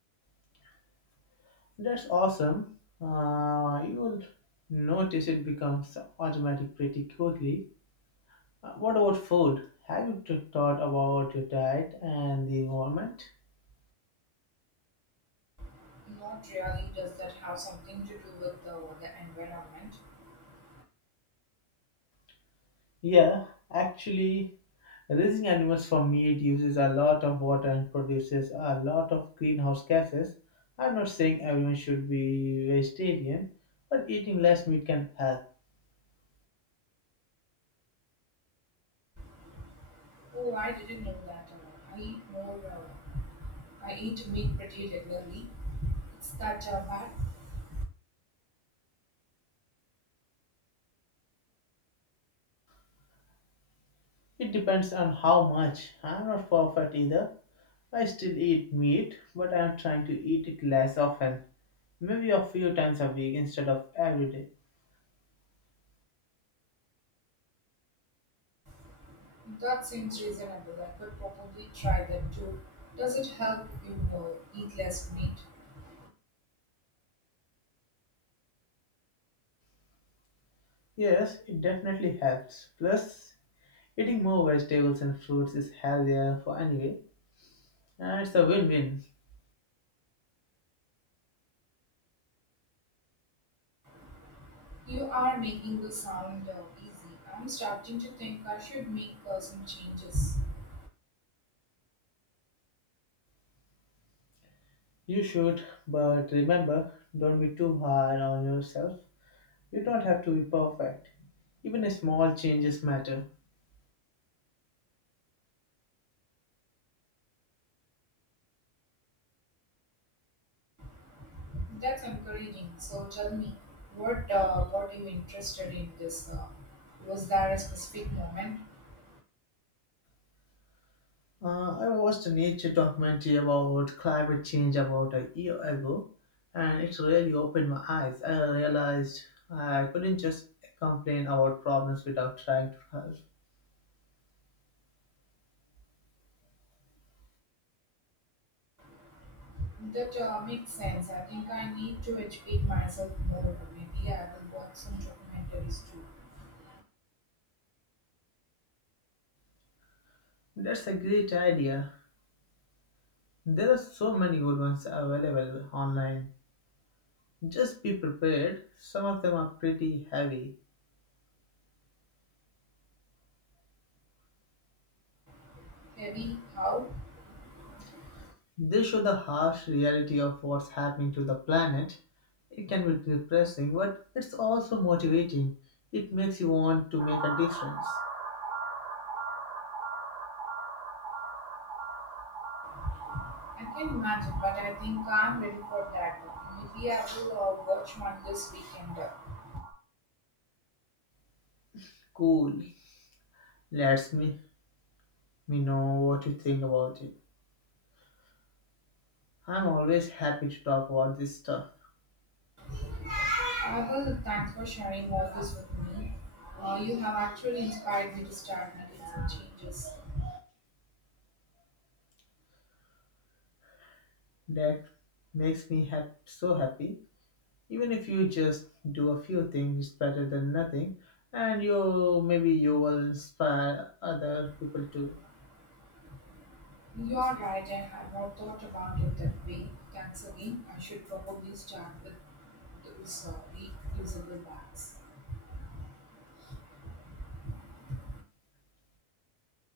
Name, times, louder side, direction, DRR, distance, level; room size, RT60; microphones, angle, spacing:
voice 1, 1.8-2.7 3.0-4.2 4.7-5.8 6.2-7.6 8.6-9.6 9.9-13.1 23.0-24.4 24.9-30.3 30.8-33.4 33.9-35.4 54.4-57.3 57.9-61.4 62.0-64.4 81.0-83.0 84.0-87.0 88.0-89.0 105.1-106.9 107.1-108.9 109.7-110.9 111.6-113.2 131.4-136.0 136.5-139.2 139.5-140.4 140.8-142.7 142.9-143.1 160.6-161.9 163.5-166.3 167.4-168.5 168.8-170.5 178.6-181.9 182.6-185.5 185.9-187.8 202.2-202.6 203.7-204.3 205.5-207.1 209.5-211.6 224.5-224.8 225.3-226.0 226.4-226.9 227.7-228.6 228.8-230.9 231.3-234.5 234.7-235.2, left 3 dB, 60° left, 1 dB, 0.9 m, -28 dB
voice 2, 15.6-20.8 39.2-47.8 68.7-76.1 93.8-100.9 120.8-129.2 148.8-156.8 175.3-178.3 192.6-199.6 212.6-220.4 234.4-248.2, equal, 20° right, -3 dB, 0.7 m, -36 dB
sound 1, 187.0-199.7, right 4 dB, 70° right, 1.0 m, -40 dB
2.3 x 2.1 x 2.5 m, 0.36 s
omnidirectional pair, 1.3 m